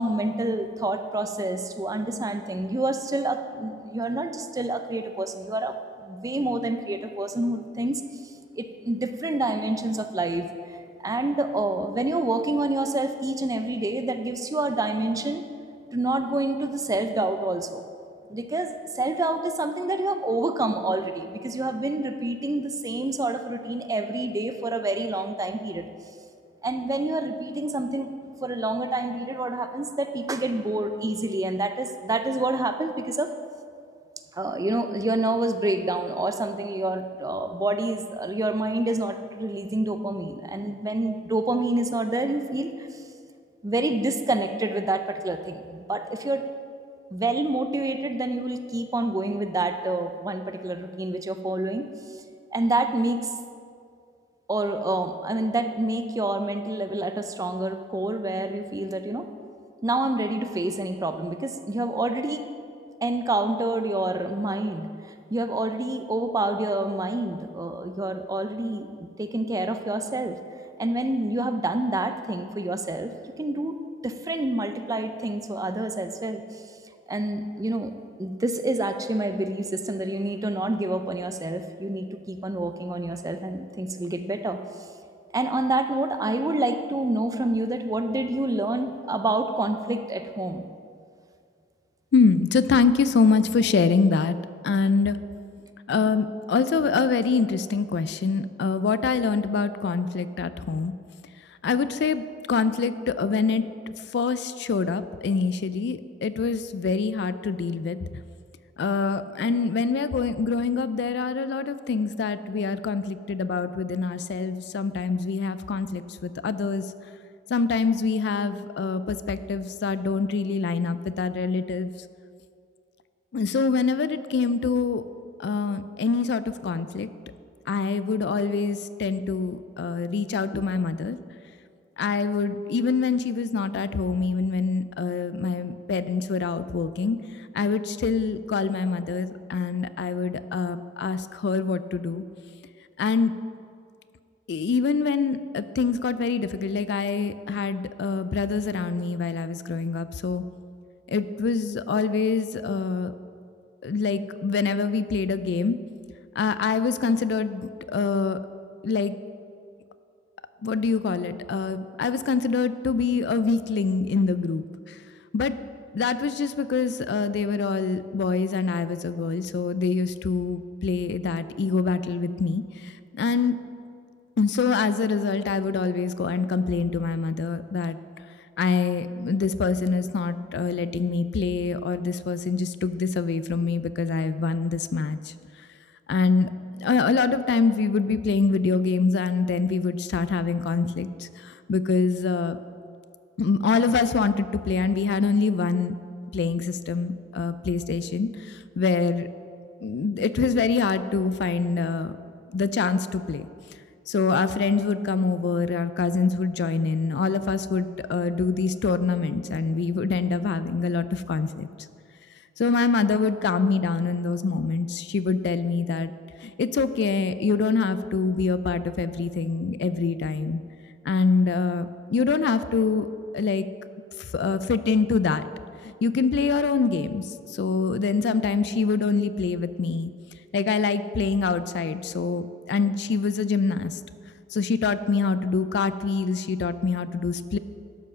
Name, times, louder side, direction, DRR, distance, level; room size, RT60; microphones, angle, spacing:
voice 1, 0.0-8.0 8.6-10.8 11.0-15.4 15.9-17.8 18.3-25.9 26.6-33.3 34.3-42.7 43.6-46.4 47.1-51.9 52.5-53.3 54.5-59.3 59.8-62.4 63.0-64.9 65.3-70.4 70.8-73.8 74.0-76.4 77.1-77.9 78.2-84.6 85.3-90.7, right 2 dB, 20° right, 8 dB, 0.5 m, -27 dB
voice 2, 92.1-94.4 94.6-95.2 95.9-100.9 101.6-103.7 104.1-108.2 108.8-116.9 117.5-121.9 123.3-125.0 125.4-127.1 127.7-131.2 132.0-137.2 137.5-142.2 143.0-143.4 144.5-150.4 151.1-153.1 153.8-155.8 156.4-158.4 158.8-159.1 160.6-165.0 165.3-165.5 165.9-173.6 174.4-178.0 178.6-185.3 186.1-186.5 186.8-192.6 193.4-196.0 196.3-199.3 199.8-202.2 202.5-203.5 204.1-211.7 212.6-216.1 216.4-220.6 221.0-223.7 224.2-225.4 225.8-230.1 230.5-234.0 234.5-237.6, left 5 dB, 65° left, 14 dB, 0.3 m, -25 dB
12.0 x 4.7 x 6.2 m, 2.3 s
head